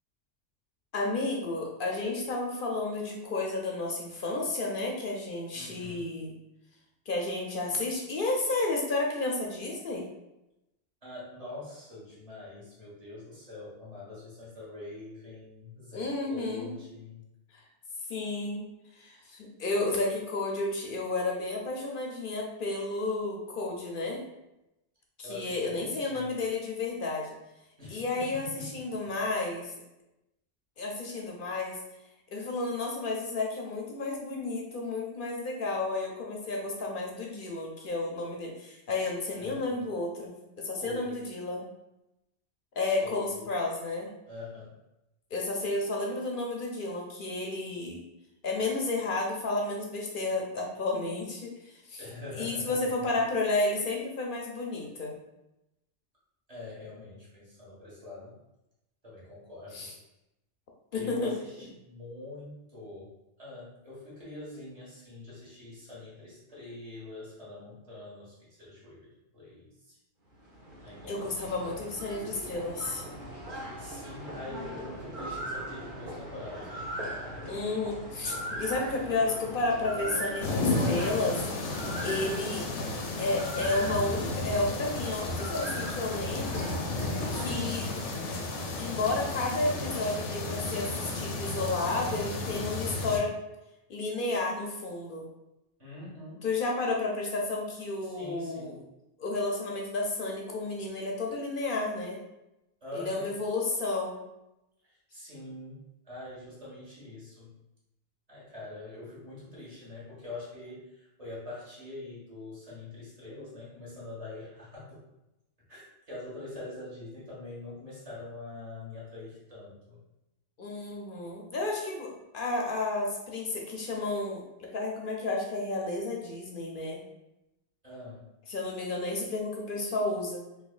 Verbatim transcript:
Amigo, a gente estava falando de coisa da nossa infância, né? Que a Uhum. gente que a gente assiste. E é sério, se tu era criança Disney? Ah, nossa, demais, meu Deus do céu. Amava as versões da Raven, Zack e Uhum. Cody. Sim. Eu, Zack e Cody, eu, ti- eu era bem apaixonadinha pelo Cody, né? Eu Que acho ele eu tão nem sei o nome bonitinho. dele de verdade. E aí, eu assistindo mais, eu assistindo mais, eu falando, nossa, mas o Zack é muito mais bonito, muito mais legal. Aí eu comecei a gostar mais do Dylan, que é o nome dele. Aí eu não sei nem o nome do Uhum. outro, eu só sei o nome do Cody. Dylan. É Cole Cody. Sprouse, né? Aham. Eu só sei, eu só lembro do nome do Dylan, que ele é menos errado, fala menos besteira atualmente. E se você for parar pra olhar, ele sempre foi mais bonita. É, realmente, pensando por esse lado, também concordo. Eu assisti muito. Ah, eu fui criazinha, assim, de assistir Sunny Entre Estrelas, Hannah Montana, Os Feiticeiros de Waverly Place. Ainda Eu gostava muito de Senhor de Estrelas. Sim, aí eu lembro que o Christian só teve duas temporadas. Hum. E sabe o que é pior? Se tu parar pra ver Sunny Entre Estrelas, ele é, é uma única, é pra mim, é a única coisa assim que eu lembro que, embora cada episódio tenha que ser assistido isolado, ele tem uma história linear no fundo. Uhum. Tu já parou pra prestar atenção que Sim, sim. o, o relacionamento da Sunny com o menino, ele é todo linear, né? Ele é uma Aham. evolução. Sim. Ai, justamente isso. Ai, cara, eu fico muito triste, né? Porque eu acho que foi a partir aí do Sunny Entre Estrelas, né? Começando a dar errado, que as outras séries da Disney também não começaram a me atrair tanto. Uhum. Eu acho que a- as princesas que chamam. Ai, como é que eu acho que é realeza Disney, né? Ah, Se eu não me engano, é esse termo que o pessoal usa.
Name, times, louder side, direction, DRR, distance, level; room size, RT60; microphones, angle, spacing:
voice 1, 0.9-6.3 7.1-10.1 15.9-16.8 17.5-17.6 18.1-18.7 18.9-24.2 25.2-27.3 27.9-29.7 30.8-31.8 32.3-41.7 42.8-44.1 45.3-48.0 48.4-52.0 52.4-55.2 59.7-59.9 60.9-61.3 71.1-73.0 77.5-81.5 82.0-82.7 83.2-86.7 87.3-87.9 88.8-93.4 93.9-95.3 96.4-98.8 99.2-102.2 102.9-104.2 120.6-127.0 128.5-130.4, left 2 dB, 55° left, -1 dB, 0.7 m, -32 dB
voice 2, 5.5-6.1 11.0-17.2 25.2-26.3 27.8-29.1 39.4-39.8 40.7-41.2 43.0-43.4 44.3-44.7 52.0-52.9 56.5-58.4 59.0-59.9 60.9-63.1 63.4-70.0 70.8-71.4 73.5-77.5 95.8-96.4 98.0-98.8 102.8-103.3 104.8-107.5 108.3-115.0 115.7-120.0 127.8-128.3, left 2 dB, 35° right, -8 dB, 1.4 m, -44 dB
sound 1, 70.3-88.7, right 1 dB, 50° right, 0.9 m, -40 dB
sound 2, 80.4-93.2, left 2 dB, 85° left, 0.9 m, -33 dB
4.0 x 2.7 x 2.4 m, 0.92 s
omnidirectional pair, 1.2 m